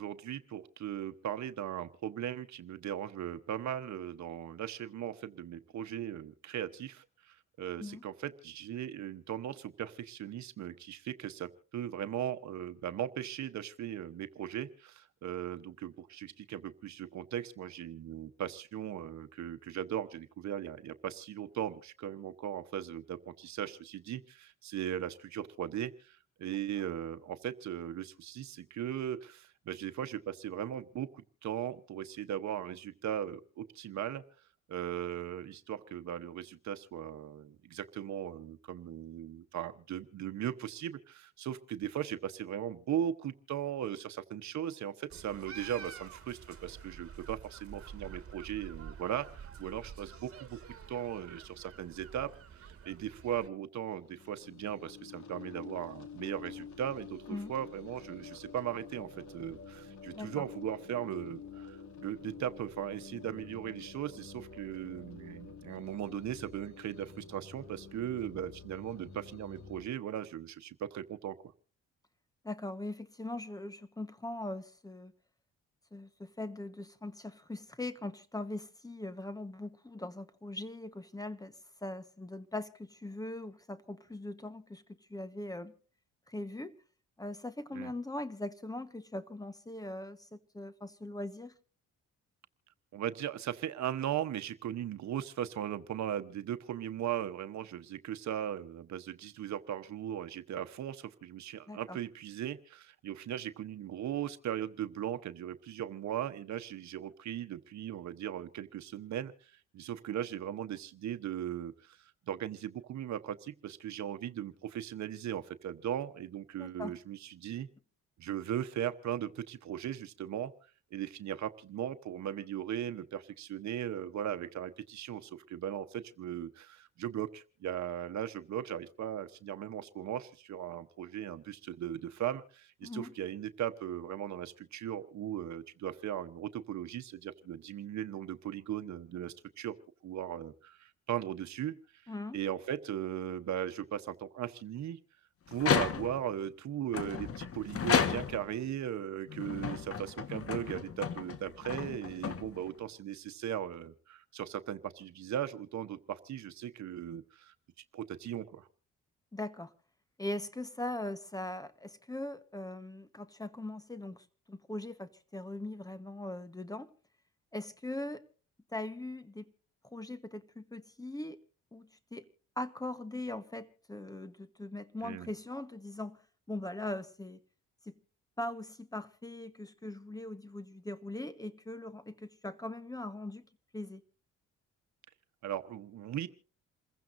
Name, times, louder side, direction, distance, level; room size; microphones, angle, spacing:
voice 1, 0.0-34.2 34.7-50.6 50.9-71.3 87.7-87.9 92.9-117.7 118.2-120.5 120.9-139.8 140.0-141.7 142.3-145.0 145.5-157.5 157.9-158.7 175.0-175.3 185.4-186.3, right 10 dB, 65° right, 1.1 m, -38 dB
sound 1, 45.1-53.5, right 7 dB, 50° right, 1.9 m, -49 dB
sound 2, 53.9-69.8, left 6 dB, 70° left, 2.7 m, -49 dB
voice 2, 60.1-60.4 72.4-75.1 75.9-85.7 86.3-86.7 87.2-91.5 101.7-102.0 116.6-117.0 132.8-133.1 142.1-142.4 159.3-159.7 160.2-166.9 167.5-168.3 168.7-169.5 169.8-171.4 171.7-172.3 172.6-176.2 176.5-177.4 177.9-178.0 178.4-183.5 183.7-184.0, left 1 dB, 10° left, 1.2 m, -41 dB
sound 3, 145.5-146.3 146.9-148.6 149.3-152.8, left 7 dB, 50° left, 1.4 m, -33 dB
28.0 x 15.5 x 2.7 m
cardioid pair, 90°, 30 cm